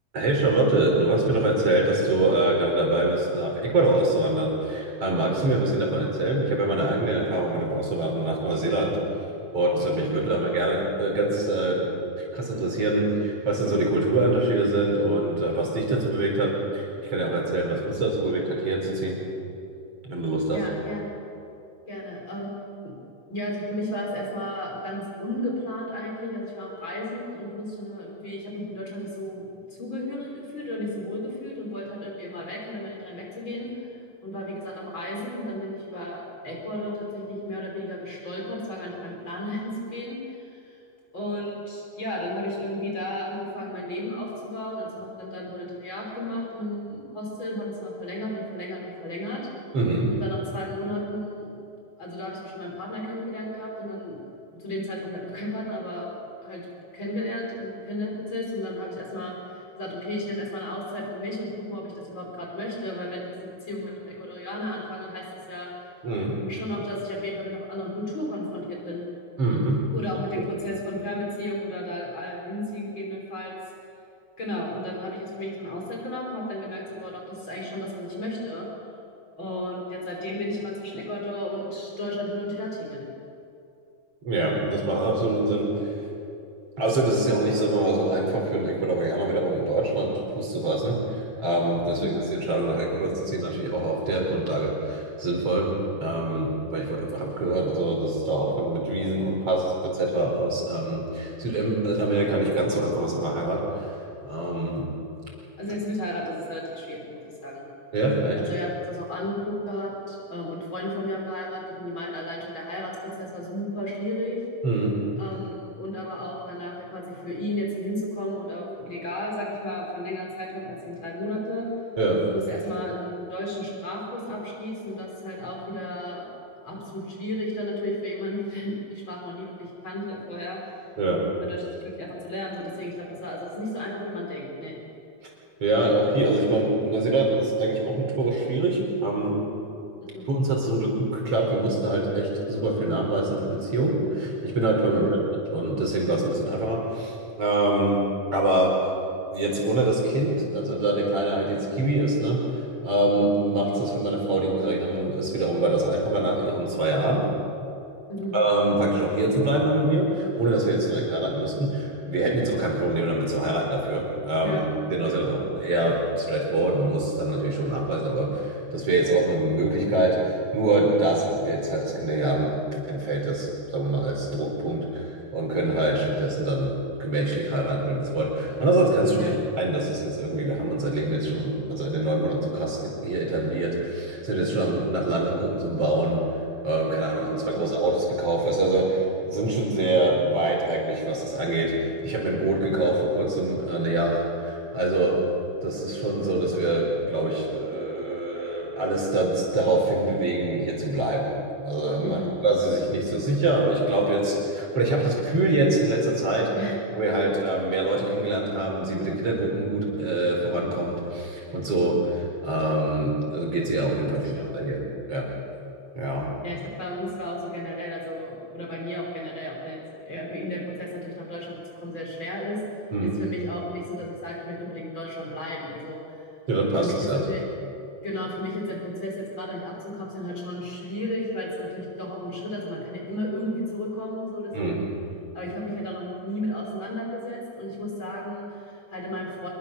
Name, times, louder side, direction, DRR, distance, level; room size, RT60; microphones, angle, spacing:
voice 1, 0.1-9.0 9.5-11.9 12.2-19.2 20.0-20.6 49.7-50.1 66.0-66.4 69.4-69.8 70.3-70.5 84.2-86.0 86.8-95.7 96.0-104.0 104.2-104.9 107.9-108.6 114.6-115.0 122.0-122.2 131.0-131.3 135.6-139.4 140.3-145.2 145.5-148.0 148.3-148.8 149.3-157.3 158.3-164.6 164.9-179.3 179.6-186.2 186.6-195.2 195.6-201.4 201.7-206.5 206.9-214.8 215.1-215.3 216.0-216.3 222.9-223.1 226.5-227.2 234.5-234.8, right 2 dB, 45° right, -1 dB, 5.7 m, -25 dB
voice 2, 20.5-21.1 21.9-22.9 23.3-29.4 29.8-40.8 41.1-49.7 50.1-51.5 52.0-54.2 54.6-56.6 56.9-65.7 66.5-69.0 69.9-73.6 74.4-78.7 79.4-83.1 92.0-92.1 105.6-107.6 108.4-114.4 115.2-121.7 122.3-126.3 126.6-130.9 131.4-134.8 140.1-140.2 144.9-145.1 158.1-158.3 164.4-164.7 179.1-179.4 187.2-187.6 202.0-202.3 206.5-206.8 214.2-214.5 216.4-222.8 223.0-226.3 226.8-227.4 228.0-234.8 235.3-239.5, left 1 dB, 35° left, -1 dB, 6.0 m, -33 dB
26.0 x 22.0 x 7.1 m, 2.7 s
omnidirectional pair, 3.7 m